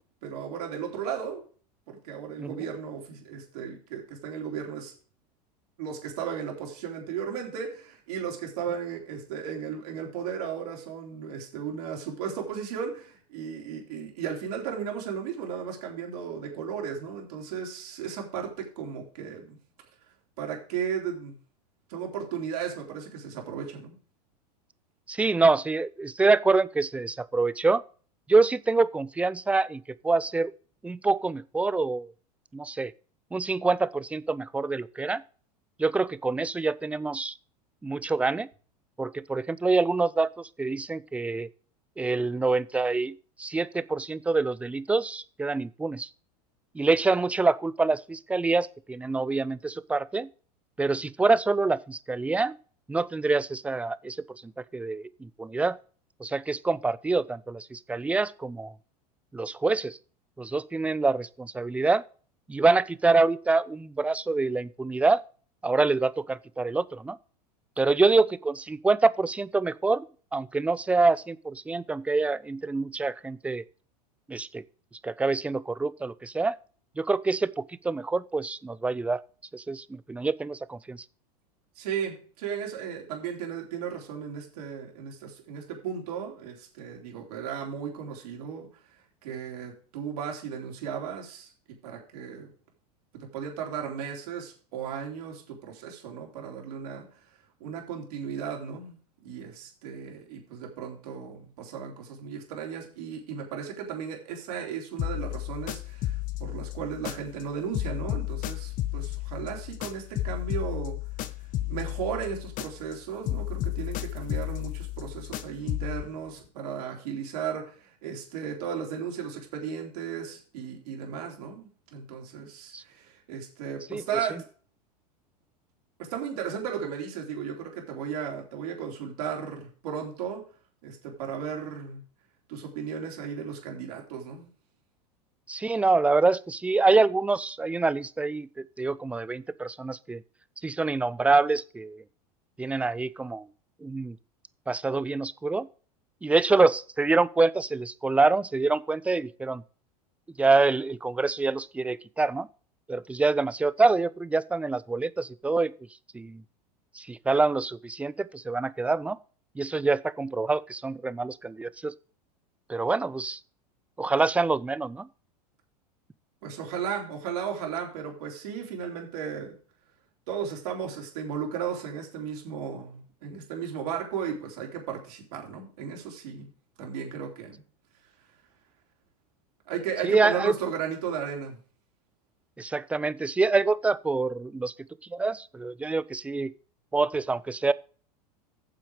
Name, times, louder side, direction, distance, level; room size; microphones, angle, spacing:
voice 1, 0.2-1.4 1.9-4.9 5.8-19.6 20.4-21.4 21.9-24.0 81.8-88.7 89.2-91.5 91.8-92.5 93.1-97.1 97.6-111.0 111.6-124.4 126.0-130.4 130.8-132.0 132.5-134.5 166.4-169.5 170.3-176.5 176.8-177.6 179.7-181.6, right 7 dB, 65° right, 3.9 m, -35 dB
voice 2, 25.1-27.8 28.3-30.5 30.8-32.1 32.5-32.9 33.3-35.2 35.8-37.3 37.8-38.5 39.0-41.5 42.0-46.1 46.7-50.3 50.8-52.6 52.9-54.2 54.4-55.8 56.2-58.7 59.3-60.0 60.4-62.0 62.5-65.2 65.6-67.2 67.8-70.1 70.3-73.6 74.3-74.6 75.0-76.6 77.0-79.2 79.5-81.0 122.7-122.8 123.9-124.0 135.5-140.2 140.6-142.0 142.6-143.5 143.8-144.2 144.7-145.7 146.2-149.6 150.4-152.5 152.9-155.7 156.1-156.4 156.9-159.2 159.6-161.9 162.7-163.4 164.0-165.1 180.0-180.5 182.6-184.7 185.1-186.5 186.9-187.7, right 3 dB, 5° right, 0.4 m, -26 dB
sound 1, 105.0-107.5 107.7-113.0 113.3-116.1, left 15 dB, 40° left, 0.9 m, -33 dB
8.6 x 7.4 x 5.0 m
hypercardioid pair, 90°, 21 cm